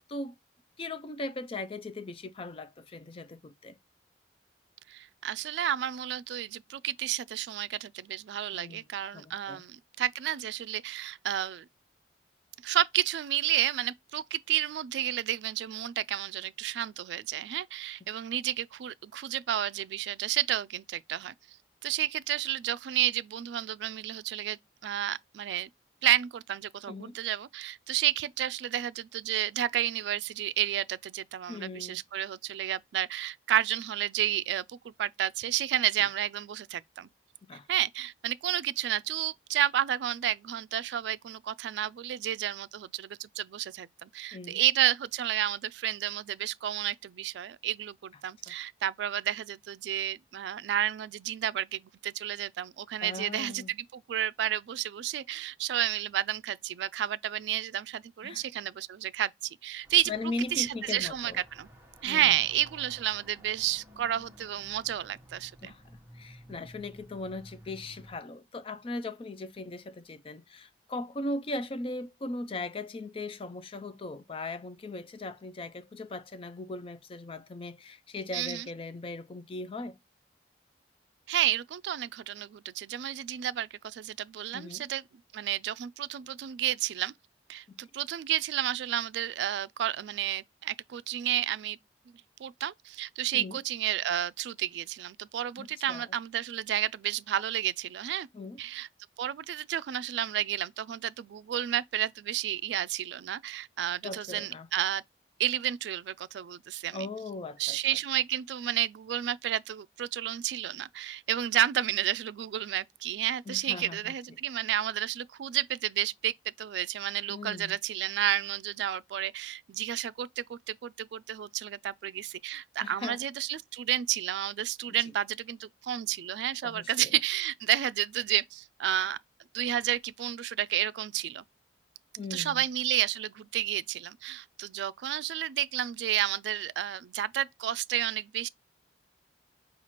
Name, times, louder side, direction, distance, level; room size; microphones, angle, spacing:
voice 1, 0.8-3.8 8.5-8.8 9.1-9.6 26.9-27.1 31.5-32.0 37.5-37.7 44.3-44.6 53.0-53.7 58.2-58.5 60.1-61.4 62.0-62.4 65.6-80.0 84.5-84.8 87.7-87.8 93.3-93.6 95.6-96.1 98.3-98.6 104.0-104.7 106.9-107.8 113.5-114.1 117.3-117.8 122.8-123.2 126.6-127.1 132.2-132.6, left 2 dB, 30° left, 0.4 m, -39 dB
voice 2, 4.9-11.6 12.6-21.3 21.8-25.7 26.0-37.1 37.7-60.1 60.5-61.7 62.0-65.7 78.3-78.7 81.3-85.0 85.3-87.1 87.5-91.8 92.4-98.3 98.6-98.9 99.2-105.0 105.4-107.1 107.6-129.2 129.5-131.4 132.3-138.5, right 11 dB, 80° right, 0.3 m, -31 dB
sound 1, 59.8-68.2, equal, 10° right, 0.9 m, -54 dB
5.7 x 2.4 x 2.9 m
head